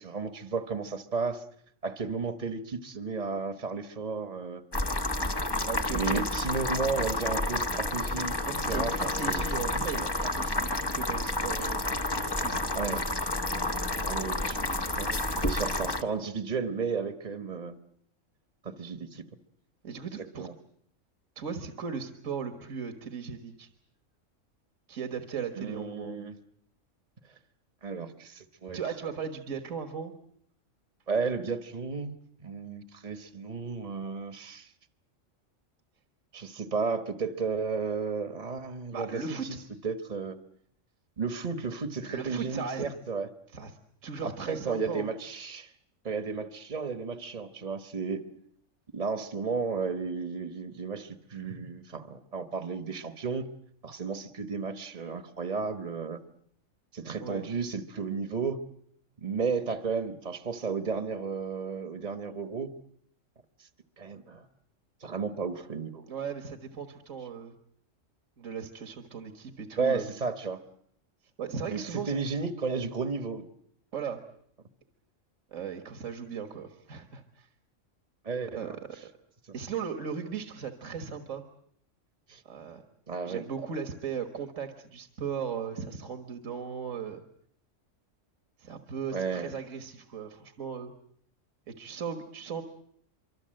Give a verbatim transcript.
vraiment, tu vois comment ça se passe, à quel moment telle équipe se met à faire l'effort. Euh, avec les petits mouvements, on va dire un peu stratégie, et cetera. Stratégie, euh, ça, il va faire ouais. C'est un sport individuel, mais avec quand même euh, stratégie d'équipe. Et du coup, Exactement. pour toi, c'est quoi le sport le plus euh, télégénique qui est adapté à la télé en gros? Hum, Alors, que ça pourrait Tu, ah, tu m'as être? parlé du biathlon avant? Ouais, le biathlon. hum, Après, sinon, euh, je sais pas, peut-être euh, ah, Bah, le foot. l'athlétisme, peut-être. euh, Le foot, le foot, c'est très Le foot, ça télégénique, reste, certes, ouais. ça reste toujours Après, très quand il y a des sympa. matchs, quand il y a des matchs chiants, il y a des matchs chiants, tu vois. C'est là en ce moment euh, les, les- les matchs les plus, enfin, là on parle de la Ligue des Champions. Forcément, c'est que des matchs euh, incroyables. euh, C'est très Ouais. tendu, c'est le plus haut niveau. Mais t'as quand même, enfin, je pense à, au dernier, euh, au dernier Euro, c'était quand même euh, vraiment pas ouf le niveau. Ouais, mais ça dépend tout le temps euh, de la situation de ton équipe et tout. Ouais, euh. c'est ça, tu vois. Ouais, c'est vrai que Donc c'est souvent, c'est- télégénique quand il y a du gros niveau. voilà. Euh, et quand ça joue bien, quoi. Ouais, Euh, ouais, c'est Et ça. sinon, le, le rugby, je trouve ça très sympa. Euh, Ah J'aime ouais. beaucoup l'aspect euh, contact du sport, euh, ça se rentre dedans. euh, c'est un peu, c'est très Ouais. agressif, quoi. Franchement, euh, et tu sens, tu sens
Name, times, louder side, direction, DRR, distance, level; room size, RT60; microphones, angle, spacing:
voice 1, 0.0-1.4 1.8-4.6 5.9-8.4 8.7-9.0 9.2-9.5 9.9-10.1 11.6-11.7 12.7-13.1 14.1-14.6 15.4-17.8 18.6-19.3 20.2-20.5 25.6-26.3 27.8-28.8 31.1-34.7 36.3-39.6 39.8-40.4 41.2-43.3 44.2-45.7 46.0-48.3 48.9-53.5 53.8-56.2 56.9-58.6 59.2-62.7 63.6-63.7 64.0-64.4 65.0-66.0 69.8-70.6 71.7-73.5 78.2-78.7 82.3-82.4 83.1-83.4 89.1-89.5, right 5 dB, 30° right, 9 dB, 1.2 m, -33 dB
sound 1, 4.7-16.0, left 2 dB, 20° left, 1.0 m, -30 dB
voice 2, 5.6-6.3 8.5-11.9 12.2-12.6 14.8-15.4 19.8-20.5 21.4-23.7 24.9-26.2 28.7-30.1 38.9-39.5 42.0-42.8 43.5-45.1 57.2-57.5 66.1-67.6 68.4-70.1 71.4-72.1 73.9-74.2 75.5-77.5 78.5-78.7 79.5-81.4 82.5-82.8 83.2-87.2 88.6-90.9 91.7-92.6, right 6 dB, 75° right, 6 dB, 1.8 m, -37 dB
24.5 x 24.5 x 7.7 m, 0.67 s
omnidirectional pair, 1.3 m